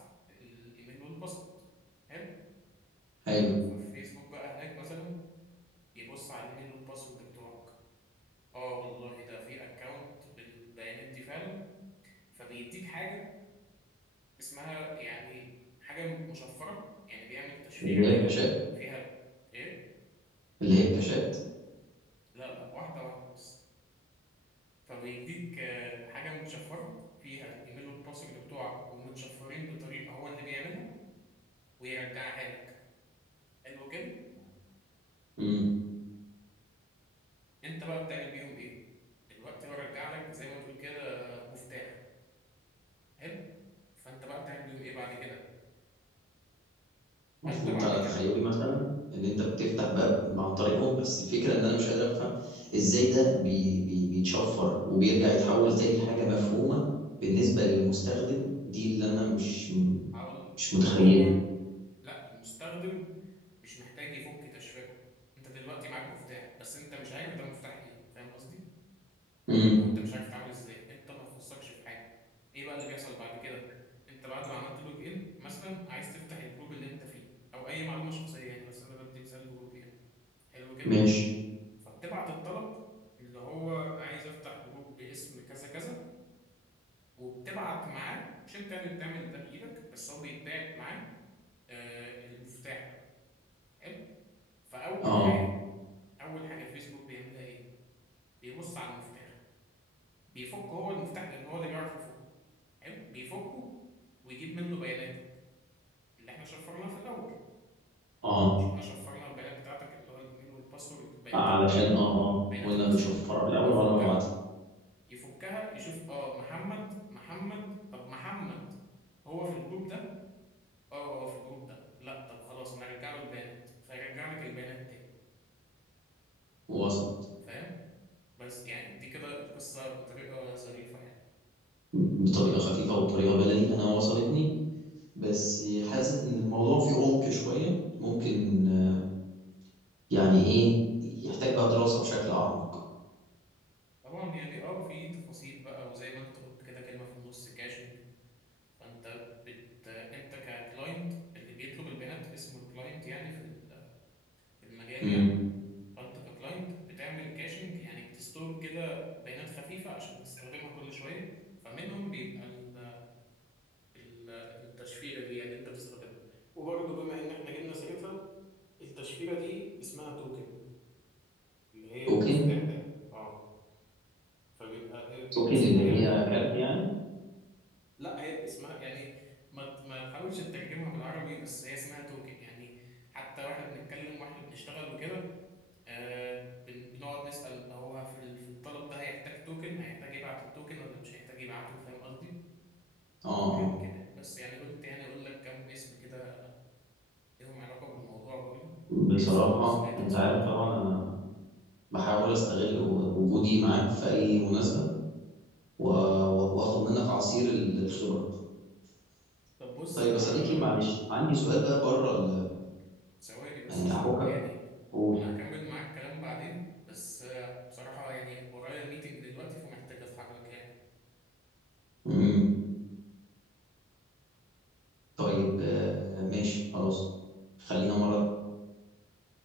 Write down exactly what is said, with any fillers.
ففي فيسبوك بقى هناك مثلا يبص على الايميل والباسورد بتوعك، اه والله ده في اكونت بالبيانات دي فعلا، فبيديك حاجة اسمها يعني حاجة مشفرة، يعني بيعمل اللي تشفيرة هي كده الكاشات. فيها ايه. اللي هي الكاشات. لا لا، واحدة واحدة بس. فبيديك آه، حاجة متشفرة فيها الإيميل والباسورد بتوعك ومتشفرين بطريقة هو اللي بيعملها ويرجعها لك. حلو كده. امم. انت بقى بتعمل بيهم ايه؟ دلوقتي هو رجع لك زي ما تقول كده مفتاح. حلو. فانت بقى بتعمل بيهم ايه بعد كده؟ فانت المفروض بعد كده تخيلي مثلا ان انت بتفتح بقى عن طريقهم، بس الفكره ان انا مش قادر افهم ازاي ده بي بي بيتشفر وبيرجع يتحول تاني لحاجه مفهومه بالنسبه للمستخدم. دي اللي انا مش هقول لك. مش متخيله. هو لا، المستخدم مش محتاج يفك تشفيرة. انت دلوقتي معاك مفتاح بس انت مش عارف ده مفتاح ايه، فاهم قصدي؟ امم. او انت مش عارف تتعامل ازاي، انت ما يخصكش في حاجة. ايه بقى اللي بيحصل بعد كده؟ انت بعد ما عملت لوج ان مثلا عايز تفتح الجروب اللي انت فيه او اي معلومة شخصية يعني، بس انا بدي مثال جروب يعني. حلو كده. ماشي. فبتبعت الطلب اللي هو عايز افتح جروب باسم كذا كذا، وبتبعت معاه، مش انت يعني بتعمل ده بايدك، بس هو بيتبعت معاه آه المفتاح ده. حلو. فاول اه. حاجة، اول حاجة فيسبوك بيعملها ايه؟ بيبص على المفتاح، بيفك هو المفتاح لان هو اللي بيعرف يفكه. حلو. بيفكه ويجيب منه بياناتك اللي احنا شفرناها في الاول. اه. مش احنا شفرنا البيانات بتاعتك اللي هو الايميل والباسورد، بيانات علشان ال... اه اه بيانات قلنا الاتصال. بنشفرها الاول وانا يفكها، ببعتها. يفكها يشوف اه محمد محمد طب محمد هو في الجروب ده، اه هو في الجروب ده، لا طب خلاص نرجع له البيانات، فيرجع لك البيانات تاني. وصل. فاهم؟ بس يعني دي كده القصة بطريقة ظريفة يعني. بطريقه خفيفه وبطريقه بلدي انا وصلتني. بس حاسس ان الموضوع فيه عمق شويه، ممكن آه، يعني ايه، يحتاج بقى دراسه بشكل اعمق. طبعا يعني اه في تفاصيل بقى، وزي ما انت قلت كده كلمة في النص، كاشنج. فانت بت انت ككلاينت اللي بيطلب البيانات اسمه الكلاينت يعني في ال- في المجال امم. يعني. فانت ككلاينت بتعمل كاشنج، يعني بتستور كده بيانات خفيفة عشان تستخدمها كل شوية. فمنهم بيبقى ال ال التشفيرة دي يعني انت بتستخدمها. وبرضه بما ان احنا جبنا سيرتها، التشفيرة دي اسمها توكن، اللي هي توكن. المفتاح ده. اه. فبيبقى توكن اللي اسمها هي يعني. كارت يعني. لا هي اسمها يعني، ما ت- ما تحاولش تترجمها بالعربي، بس هي اسمها توكن يعني. حتى واحنا بنتكلم واحنا بنشتغل وكده، آه بن بنقعد نسأل هو في ال- في الطلب ده هيحتاج توكن، هيحتاج يبعت التوكن ولا مش هيحتاج يبعته، فاهم قصدي؟ اه اه. حاجات كده يعني. بس يعني قلت يعني اقول لك كم اسم كده ليهم علاقة بالموضوع برضو، بحيث لو بصراحة سمعت انت عارف اسمهم طبعا يعني. انا بحاول استغل و- وجودي معاك في اي مناسبة و- و- واخد منك عصير ال- الخبرة. طب بص طيب يا صديقي انا معلش عندي سؤال بقى بره ال ثواني بس يعني عشان افكك. يعني قول. انا هكمل معاك كلام بعدين، بس آه، بصراحة يعني ورايا ميتنج دلوقتي فمحتاج اتحرك يعني. امم. طيب آه، ماشي خلاص. خلينا مرة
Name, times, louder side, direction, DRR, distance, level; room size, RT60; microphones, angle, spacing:
voice 1, 0.3-1.4 2.1-2.2 3.7-5.1 5.9-7.6 8.5-11.6 12.0-13.2 14.4-15.5 15.8-16.8 17.1-18.3 18.8-19.0 19.5-19.7 22.3-23.5 24.9-26.9 27.2-30.9 31.8-32.6 33.6-34.5 37.6-38.7 39.3-41.9 43.2-43.4 44.0-45.4 47.4-48.2 60.1-61.3 62.0-63.1 63.6-64.9 65.4-68.6 69.8-72.0 72.5-73.6 74.1-77.2 77.5-79.8 80.5-80.9 81.8-82.7 83.2-86.0 87.2-91.0 91.7-92.8 93.8-94.0 94.7-95.5 96.2-97.6 98.4-99.3 100.3-102.1 102.8-103.7 104.2-105.1 106.2-107.3 108.7-111.7 112.5-113.1 113.6-114.2 115.1-118.6 119.2-120.0 120.9-123.5 123.9-125.0 127.5-127.7 128.4-131.1 144.0-148.0 148.8-149.5 149.8-153.9 154.6-155.3 156.0-161.3 161.6-163.0 163.9-166.1 166.5-168.2 168.8-170.5 171.7-172.9 173.1-173.3 174.6-175.3 175.6-176.2 178.0-185.3 185.9-192.3 193.5-196.5 197.4-198.7 199.2-200.4 200.7-200.8 209.6-210.7 213.2-214.5 215.1-220.7, equal, ahead, -7 dB, 0.8 m, -43 dB
voice 2, 17.8-18.5 20.6-21.2 35.4-35.6 47.4-48.8 49.1-56.8 57.2-60.0 60.6-61.2 69.5-69.8 80.8-81.2 95.0-95.3 108.2-108.5 111.3-112.3 112.6-114.1 126.7-127.0 131.9-134.5 135.2-137.7 138.0-139.1 140.1-142.6 155.0-155.3 172.1-172.4 175.3-176.8 193.2-193.7 198.9-201.1 201.9-204.8 205.8-208.2 210.0-212.5 213.7-214.3 214.9-215.2 222.0-222.5 225.2-227.0 227.6-228.2, equal, 70° right, -7 dB, 1.0 m, -27 dB
3.8 x 2.7 x 2.2 m, 1.1 s
head